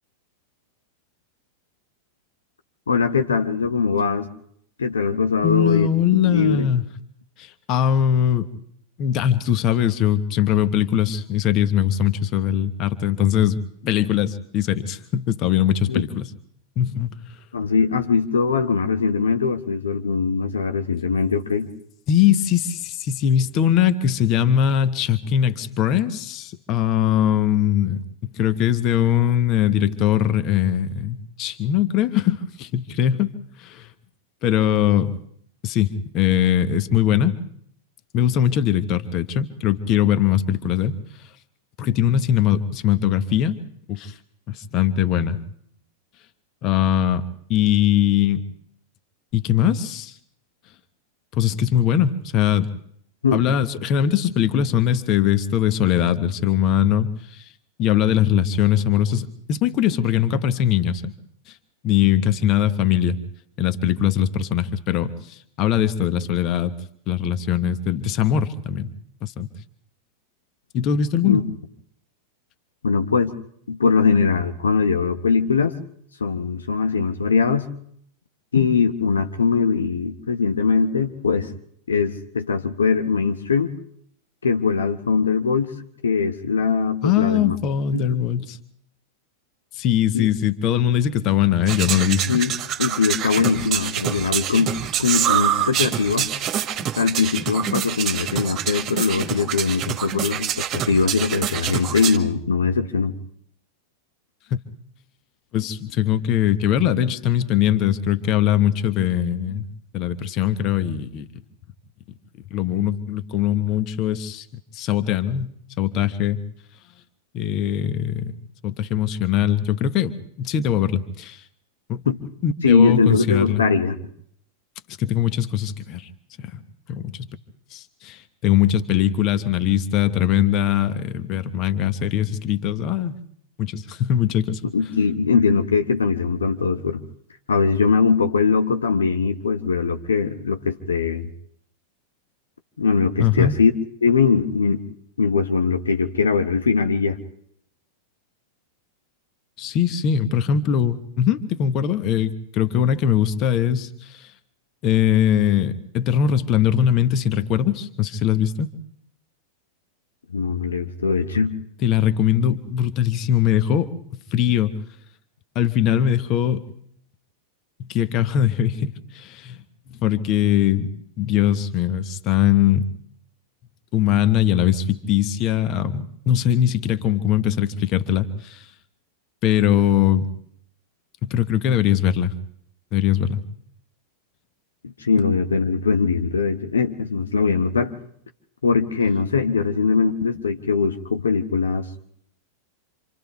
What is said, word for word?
Hola, ¿qué tal, Renzo? ¿Cómo vas? ¿Qué tal has pasado Hola, hoy en tu libre? hola. Ah, ah, tú sabes, yo siempre veo películas y series, me gusta mucho eso del arte, entonces películas y series. He estado viendo muchas películas. ¿Así, has visto alguna recientemente o has visto alguna saga recientemente? Ok. Sí, sí, sí, sí, sí, sí, he visto una que se llama Chucking Express. Am, creo que es de un eh, director eh, chino, creo, creo. Pero sí, eh, es muy buena. Me gusta mucho el director, de hecho. Creo que quiero verme más películas de él. Porque tiene una cinema- cinematografía uf, bastante buena. Ah, y, ¿y qué más? Pues es que es muy bueno. O sea, habla, generalmente sus películas son este, de esto de soledad del ser humano y habla de las relaciones amorosas. Es muy curioso porque nunca aparecen niños, ¿eh? Ni casi nada familia en las películas de los personajes, pero habla de esto, de la soledad, de las relaciones, del desamor también, bastante. ¿Y tú has visto alguna? Mm, Bueno, pues, por lo general, cuando yo veo películas, son, son así más variadas. Y una que me vi recientemente, pues, es, está súper mainstream, que fue la de Thunderbolts, que es la, pues, la de Ah, más. Thunderbolts. Sí, sí, sí, todo el mundo dice que está buena, ¿eh? Yo no la he visto. Y, y sí, está buenísima. Yo la vi con, con mi prima en expectativa. Al principio me pasó como que tenía fe, pero luego como que me fue por las expectativas y lo que la gente y no, no me decepcionó. Pues tengo que, que verla, de hecho están mis pendientes, creo que habla mucho de, de la depresión, creo, y, y lo, uno, como mucho es sabotear, ¿no? Sabotaje, eh, sabotaje emocional. Yo creo que sí, debo verla. Sí, yo Debo siento que te considerarla. gustaría. Es que tengo muchas cosas que ver. O sea, tengo muchas películas. Tengo muchas películas, una lista tremenda, eh, ver mangas, series, escritos, ah, muchas, muchas cosas. Sí, entiendo que, que también se juntan todos, pero a veces yo me hago un poco el loco también y pues veo lo que, lo que esté, bueno, lo que esté Ajá. así, y, mi- mi- mi, pues bueno, lo que yo quiera ver al final y ya. Sí, sí. Por ejemplo, ujú, te concuerdo. Eh, creo que una que me gusta es eh, Eterno Resplandor de una mente sin recuerdos. No sé si la has visto. No, no lo he visto de hecho. Te la recomiendo brutalísimo. Me dejó frío. Al final me dejó que acaba de ver. Porque, Dios mío, es tan humana y a la vez ficticia. Ah, no sé ni siquiera cómo, cómo empezar a explicártela. Pero, pero creo que deberías verla. Deberías verla. Sí, lo voy a tener pendiente, de hecho. Eh, es más, la voy a anotar. Porque, no sé, yo recientemente estoy que busco películas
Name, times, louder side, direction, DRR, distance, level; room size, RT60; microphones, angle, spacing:
voice 1, 2.9-4.3 4.8-5.9 6.2-6.7 15.9-16.0 17.5-21.7 53.2-53.4 71.2-71.4 72.8-73.3 73.7-75.7 76.2-77.7 78.5-81.5 81.9-83.7 84.4-85.7 86.0-87.6 87.9-88.1 90.1-90.3 92.3-94.7 95.0-96.3 97.0-103.1 122.1-122.2 122.6-124.0 134.6-137.0 137.5-141.3 142.8-143.7 144.0-144.8 145.2-147.2 160.3-161.6 184.8-187.9 188.6-191.9, left 5 dB, 70° left, 7 dB, 1.0 m, -21 dB
voice 2, 5.4-6.9 7.4-8.5 9.0-16.3 16.8-17.1 22.1-33.3 33.6-33.9 34.4-35.1 35.6-35.9 36.1-37.3 38.1-41.0 41.8-43.6 43.9-44.1 44.5-45.4 46.6-48.4 49.3-50.1 51.3-52.7 53.3-57.4 57.8-61.1 61.8-63.2 63.6-66.7 67.1-68.9 69.2-69.5 70.7-71.4 87.0-88.6 89.7-92.3 104.5-104.6 105.5-109.6 109.9-111.3 112.5-114.4 114.7-116.4 117.3-118.3 118.6-120.1 120.4-121.4 121.9-122.2 122.4-123.6 125.0-126.1 126.4-126.6 126.9-127.3 127.7-133.2 133.6-134.7 143.2-143.5 149.6-154.3 154.8-158.7 161.8-164.8 165.5-166.7 167.8-169.6 169.9-170.9 171.2-172.9 173.9-178.7 179.4-180.3 181.2-182.3 182.9-183.4, left 10 dB, 35° left, 11 dB, 1.2 m, -21 dB
sound 1, 91.7-102.2, right 10 dB, 30° right, 1.6 m, -26 dB
28.0 x 26.5 x 3.5 m, 0.66 s
figure-of-eight pair, 90°, 0 cm